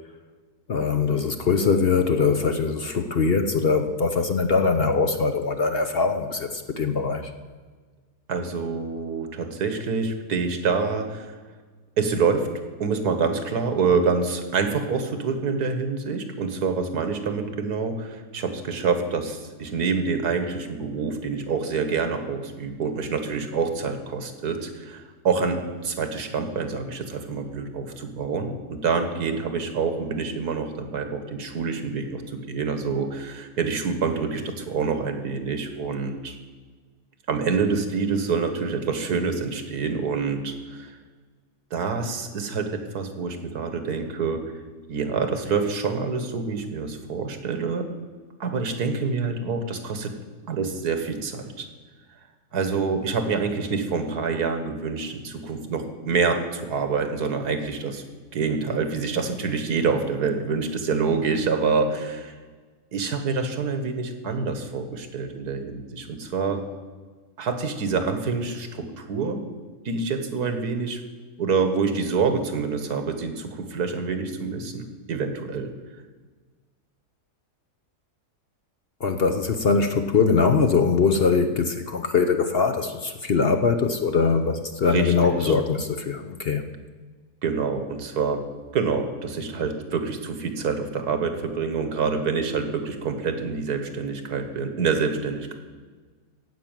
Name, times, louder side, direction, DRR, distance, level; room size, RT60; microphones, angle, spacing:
voice 1, 0.7-7.3 79.0-86.6, left 5 dB, 50° left, 7 dB, 0.8 m, -22 dB
voice 2, 8.3-11.3 12.0-12.5 12.8-36.4 37.3-40.9 41.7-44.4 44.9-47.9 48.4-50.1 50.5-51.7 52.5-58.0 58.3-62.3 62.9-66.6 67.4-69.4 69.9-71.0 71.4-75.7 84.9-85.5 87.4-88.4 88.7-95.6, right 5 dB, 85° right, 7 dB, 1.9 m, -26 dB
15.5 x 5.9 x 9.0 m, 1.4 s
omnidirectional pair, 1.6 m